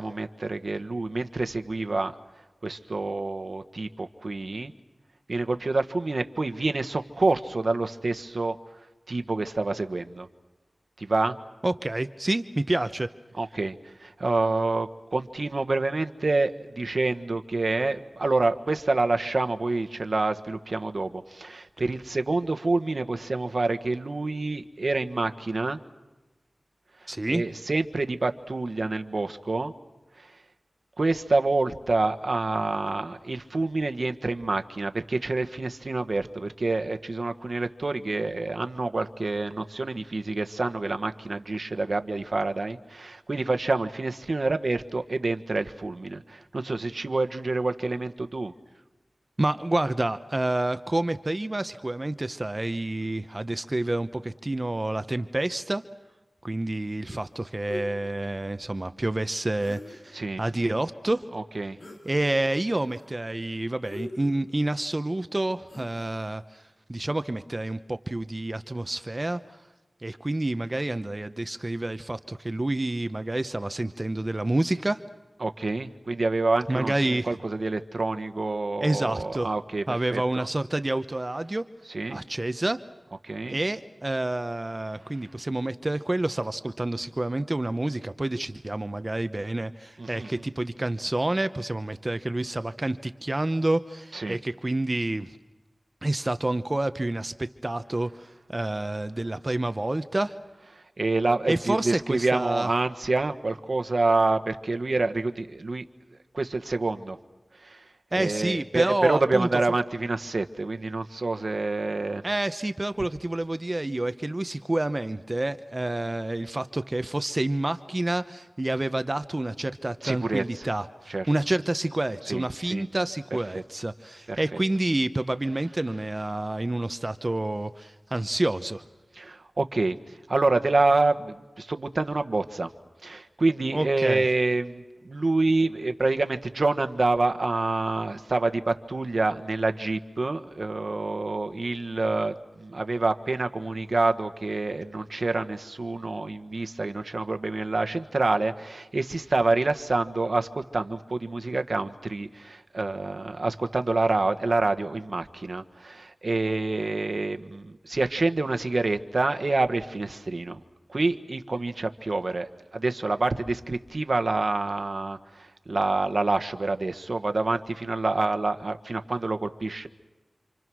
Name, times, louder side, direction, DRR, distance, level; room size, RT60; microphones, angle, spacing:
voice 1, 0.0-2.2 2.6-4.7 5.3-8.6 9.1-10.3 11.0-11.4 13.4-13.8 14.0-25.8 27.3-29.7 30.2-30.3 31.0-48.5 60.1-60.4 61.3-61.8 75.4-80.5 81.9-82.2 83.2-83.6 90.0-90.4 94.1-94.4 101.0-105.8 106.3-107.2 107.6-107.8 108.1-112.2 120.0-120.6 121.1-121.3 122.3-122.9 123.5-123.6 124.3-124.4 129.2-130.0 130.3-132.7 133.0-160.6 160.9-169.9, right 3 dB, 65° right, 7 dB, 1.4 m, -27 dB
voice 2, 11.6-13.1 27.1-27.4 49.4-55.8 56.4-61.3 62.0-66.6 66.9-69.6 70.0-75.0 76.7-77.3 78.8-79.5 79.9-81.7 82.1-82.8 83.5-95.4 96.0-100.4 101.5-102.7 108.1-109.6 112.2-128.8 133.7-134.3, right 2 dB, 35° right, 11 dB, 0.9 m, -28 dB
sound 1, 57.1-57.3 57.7-57.9 59.6-60.2 61.8-62.1 62.5-63.1 63.8-64.7 65.7-66.2, left 1 dB, 85° left, 4.8 m, -41 dB
28.5 x 27.5 x 6.3 m, 1.2 s
wide cardioid pair, 60°, 0 cm